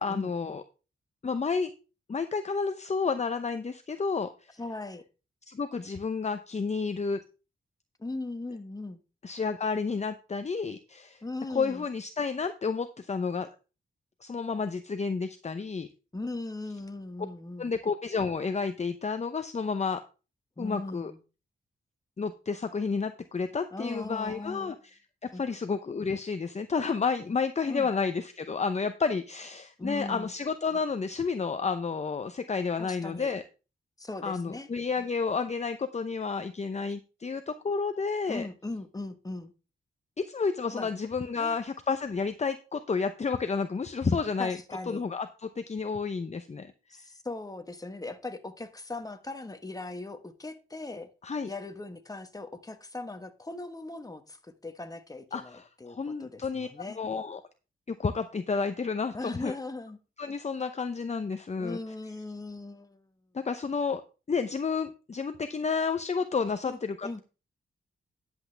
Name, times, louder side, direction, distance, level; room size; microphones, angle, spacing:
voice 1, 0.0-0.6 1.2-1.7 2.1-4.3 5.5-7.2 9.2-11.2 11.5-13.5 14.2-15.9 17.6-20.0 20.6-21.1 22.2-24.8 25.2-33.4 34.2-38.5 40.3-44.6 44.9-46.7 51.2-51.5 55.3-56.7 57.0-57.4 57.9-59.5 60.2-61.8 63.3-64.0 64.3-67.2, left 5 dB, 35° left, 0.8 m, -31 dB
voice 2, 4.6-5.0 8.0-9.0 11.2-11.8 16.1-17.7 20.6-21.2 23.7-24.7 25.3-25.4 27.7-27.9 29.8-30.3 32.8-33.3 34.0-34.7 38.3-39.5 40.7-40.9 41.3-41.6 44.4-45.0 46.9-51.1 51.4-57.0 59.1-60.0 61.6-63.0 66.6-67.2, left 2 dB, 15° left, 1.3 m, -39 dB
10.5 x 8.0 x 3.4 m
wide cardioid pair, 95°, 21 cm